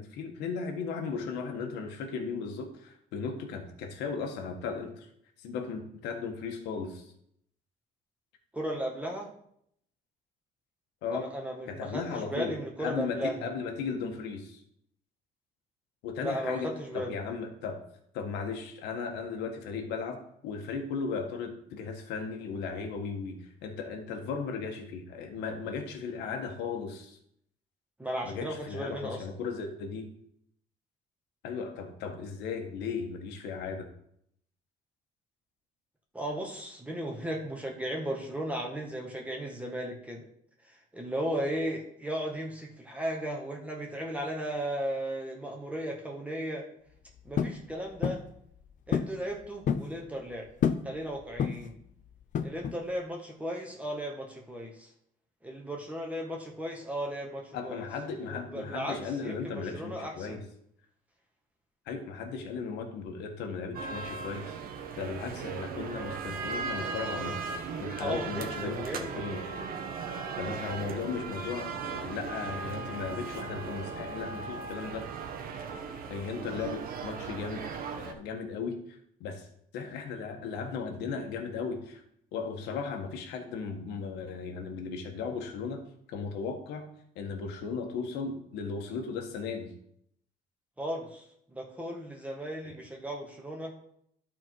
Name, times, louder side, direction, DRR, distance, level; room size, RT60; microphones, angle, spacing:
voice 1, 0.0-5.1 5.4-7.1 11.0-11.3 11.7-14.6 16.0-17.8 18.1-27.2 28.2-30.1 31.4-33.8 57.5-60.4 61.9-64.6 65.0-69.4 70.4-75.1 76.1-77.7 77.9-79.5 79.7-82.0 82.3-85.8 86.1-86.8 87.1-89.7 92.6-92.7, left 5 dB, 90° left, 4 dB, 1.5 m, -36 dB
voice 2, 8.5-9.3 11.1-13.4 16.2-17.1 28.0-29.2 36.1-40.2 40.9-46.6 47.2-48.2 48.9-50.5 50.8-51.7 52.4-54.9 55.4-57.8 58.2-60.4 68.0-69.2 90.8-91.2 91.5-93.7, equal, 10° right, 0 dB, 1.6 m, -35 dB
sound 1, 47.4-47.6 48.0-48.3 48.9-49.2 49.4-49.9 50.6-50.9 51.4-51.8 52.3-52.8, left 7 dB, 50° left, 0.7 m, -29 dB
sound 2, 63.7-78.1, right 5 dB, 60° right, 1.3 m, -37 dB
12.0 x 4.4 x 4.7 m, 0.69 s
cardioid pair, 110°, 17 cm